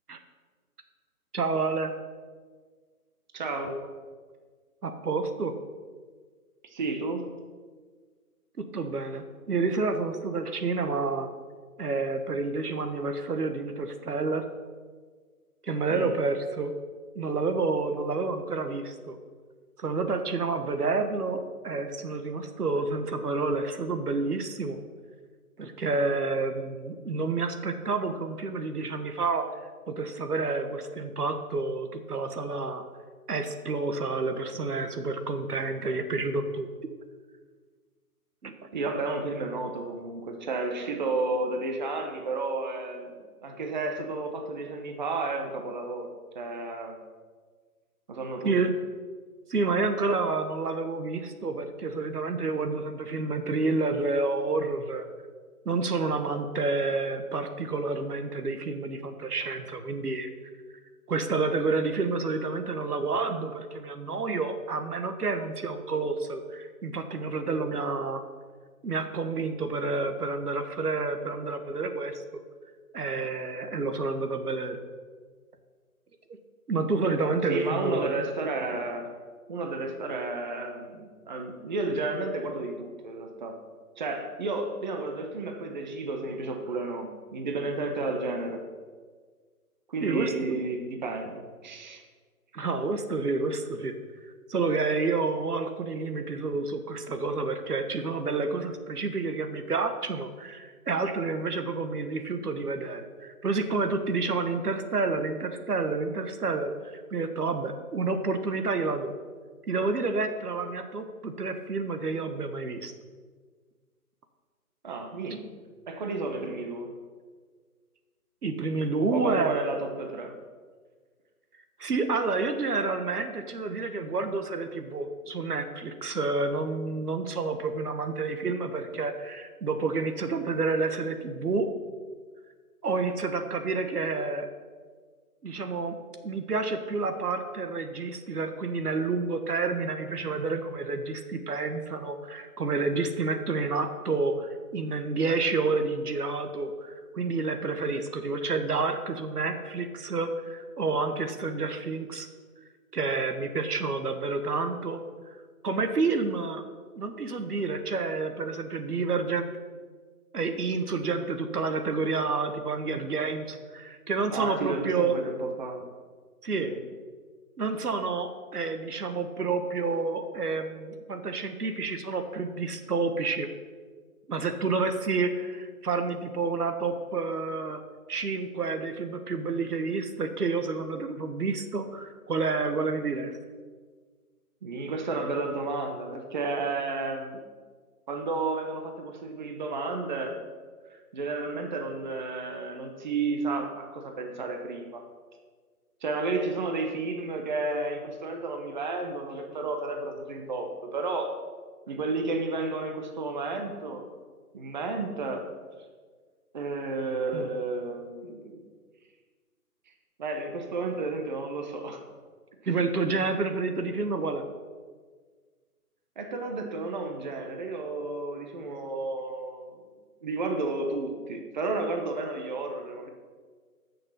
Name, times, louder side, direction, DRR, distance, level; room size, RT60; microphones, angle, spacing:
voice 1, 1.3-1.9 4.8-5.5 8.6-11.3 11.8-14.5 15.6-16.7 17.1-19.2 19.8-24.8 25.6-29.5 29.9-32.8 33.3-36.7 38.4-38.6 48.4-48.7 49.5-55.1 55.6-60.3 61.1-68.2 68.8-72.2 72.9-74.8 76.7-78.1 90.0-90.3 92.5-93.9 94.5-109.1 109.7-112.9 115.2-115.3 118.4-119.5 121.8-131.7 132.8-134.5 135.4-136.0 136.2-152.3 152.9-155.4 155.6-156.6 156.9-159.5 160.3-165.2 166.4-166.7 167.6-173.5 174.3-177.8 178.1-183.4 207.3-207.5 212.7-214.5, right 4 dB, 85° right, 8 dB, 1.5 m, -29 dB
voice 2, 3.3-3.8 6.7-7.3 15.9-16.1 38.7-47.0 48.1-48.5 77.5-79.1 79.5-83.6 84.0-88.6 89.9-92.0 114.8-115.5 115.9-116.9 119.1-120.4 164.3-165.9 166.6-166.8 184.6-187.4 188.1-190.4 190.9-195.0 196.0-201.3 201.9-204.1 204.5-205.5 206.5-208.6 210.2-212.0 216.2-219.8 220.2-223.1, right 3 dB, 30° right, 4 dB, 0.9 m, -32 dB
13.0 x 6.6 x 5.6 m, 1.5 s
hypercardioid pair, 160°, 45 cm